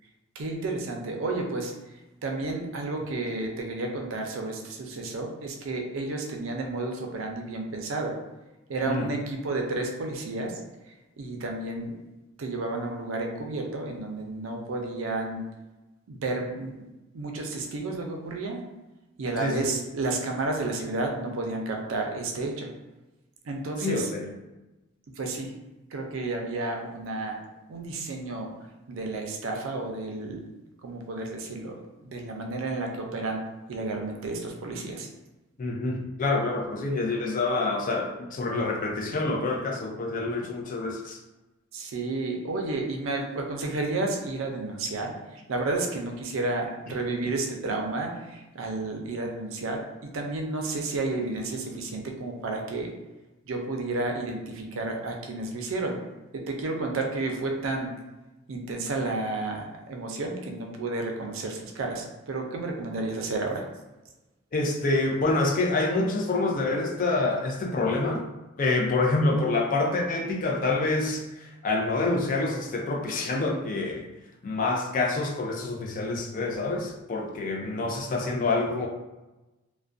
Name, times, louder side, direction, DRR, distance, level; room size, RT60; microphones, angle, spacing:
voice 1, 0.4-1.7 2.2-8.2 8.7-10.6 11.2-12.0 12.4-15.4 16.1-16.7 17.1-18.6 19.2-22.7 23.4-24.1 25.2-25.5 25.9-27.4 27.7-28.5 28.9-30.4 30.8-33.4 33.7-35.1 41.7-52.9 53.5-56.0 56.3-57.9 58.5-63.6, right 2 dB, 75° right, 2 dB, 0.4 m, -31 dB
voice 2, 19.4-19.8 23.8-24.3 35.6-41.2 64.5-68.2 68.6-74.0 74.4-78.9, left 2 dB, 40° left, 0 dB, 0.4 m, -27 dB
2.3 x 2.1 x 2.5 m, 1.0 s
head